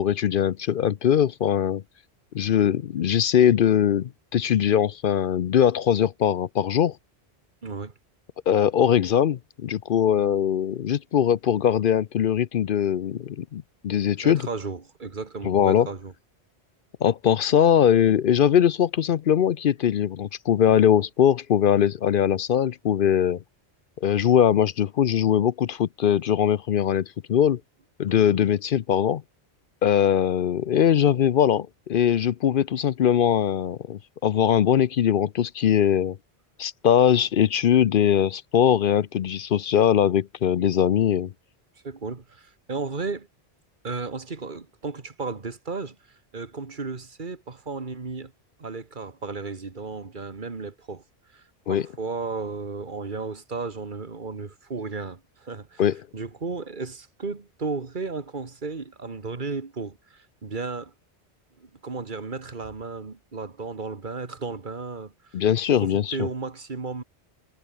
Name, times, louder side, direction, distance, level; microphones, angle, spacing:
voice 1, 0.0-1.8 2.3-6.9 8.5-14.4 15.4-15.9 17.0-23.4 24.0-27.6 28.0-29.2 29.8-36.2 36.6-41.3 51.7-51.9 55.8-56.0 65.3-66.2, left 9 dB, 60° left, 0.7 m, -21 dB
voice 2, 7.6-7.9 14.2-16.1 28.1-28.4 41.8-43.3 43.8-46.0 46.3-48.3 48.6-51.0 51.3-60.9 61.6-65.4 65.8-67.0, right 4 dB, 50° right, 2.0 m, -34 dB
omnidirectional pair, 1.1 m